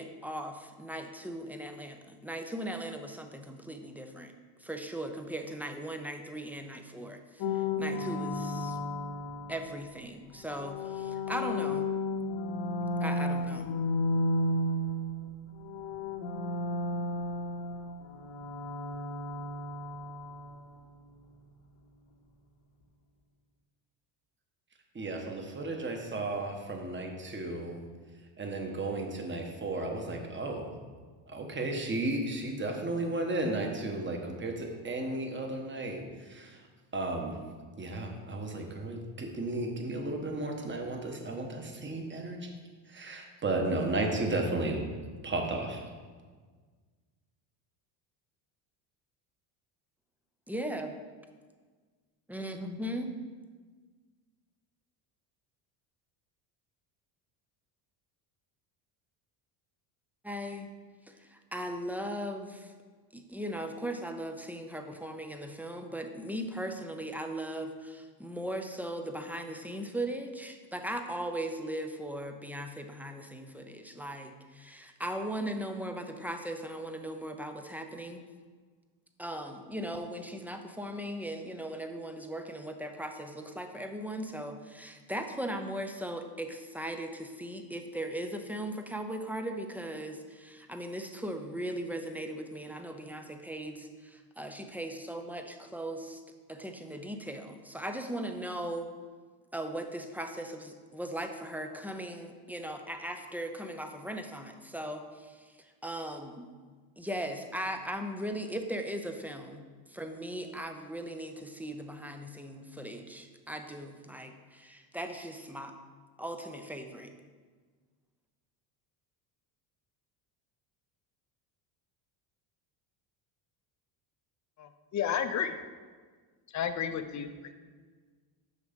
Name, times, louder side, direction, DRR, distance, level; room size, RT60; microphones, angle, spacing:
voice 1, 0.0-4.3 4.6-8.8 9.5-11.9 13.0-13.7 50.5-50.9 52.3-53.1 60.2-60.7 61.1-62.7 63.1-78.2 79.2-96.2 96.5-98.9 99.5-106.5 107.0-109.6 109.9-115.7 116.2-117.1, right 1 dB, 5° right, 5 dB, 0.6 m, -38 dB
sound 1, 7.4-9.8 10.4-15.3 15.6-20.5, left 1 dB, 65° left, 1.1 m, -33 dB
voice 2, 24.9-27.8 28.4-30.8 31.3-36.6 36.9-37.4 37.8-42.5 42.9-44.8 45.2-45.8, right 2 dB, 20° right, 2 dB, 1.3 m, -34 dB
voice 3, 124.6-125.6 126.5-127.5, left 8 dB, 35° left, 9 dB, 0.7 m, -32 dB
6.5 x 6.1 x 5.2 m, 1.5 s
supercardioid pair, 105°, 50 cm